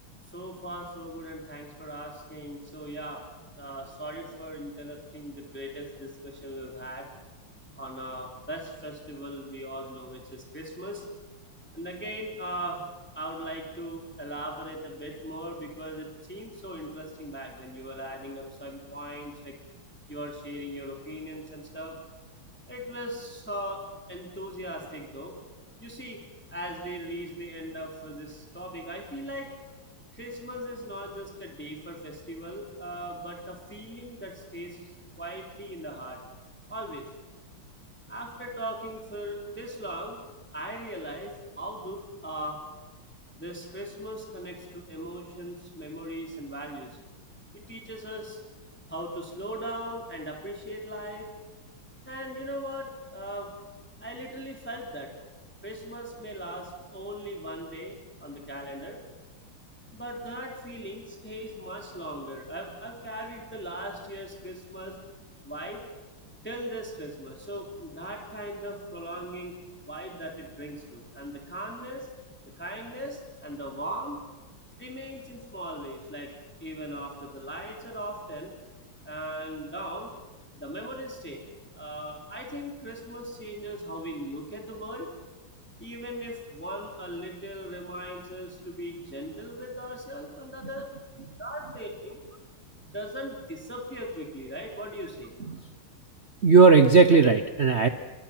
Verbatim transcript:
So far, so good, and thanks for asking. So, yeah, uh, sorry for interrupting the greatest discussion we've had on a best festival we all know, which is Christmas. And again, uh, I would like to elaborate a bit more because it seemed so interesting back when you were adding up some points, like you are sharing your opinions and stuff. It was uh, enthusiastic though. You see, as we reach the end of uh, this topic, I feel like Christmas is not just a day for festival, uh, but a feeling that stays quietly in the heart, always. After talking for this long, I realized how good uh, this Christmas connects to emotions, memories, and values. It teaches us how to slow down and appreciate life. And you know what? Uh, I literally felt that Christmas may last only one day on the calendar, but that feeling stays much longer. I've, I've carried the last year's Christmas vibe till this Christmas. So that kind of prolonging vibe that it brings me, and the calmness, the kindness, and the warmth remains in small ways, like even after the lights are often and down, the memories stay. Uh, I think Christmas changes how we look at the world, even if one a little reminds us to be gentle with ourselves, and the other that waiting doesn't disappear quickly, right? What do you say? You are exactly right. And at,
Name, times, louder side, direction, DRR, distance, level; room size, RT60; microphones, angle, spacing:
voice 1, 0.3-3.2 3.6-7.1 7.8-11.0 11.7-12.8 13.1-19.5 20.1-22.0 22.7-23.8 24.1-25.3 25.8-26.2 26.5-29.5 30.1-34.8 35.2-36.2 36.7-37.0 38.1-40.2 40.5-42.6 43.4-47.0 47.5-48.4 48.9-51.3 52.0-53.5 54.0-55.1 55.6-59.0 59.9-65.0 65.4-65.8 66.4-69.6 69.9-72.1 72.6-74.2 74.7-76.3 76.6-78.5 79.0-80.1 80.6-81.4 81.7-85.1 85.8-90.8 91.4-92.2 92.8-95.3, equal, 5° left, 0 dB, 3.2 m, -39 dB
voice 2, 96.4-97.9, right 4 dB, 65° right, 8 dB, 0.6 m, -17 dB
25.5 x 24.0 x 5.9 m, 1.2 s
omnidirectional pair, 2.4 m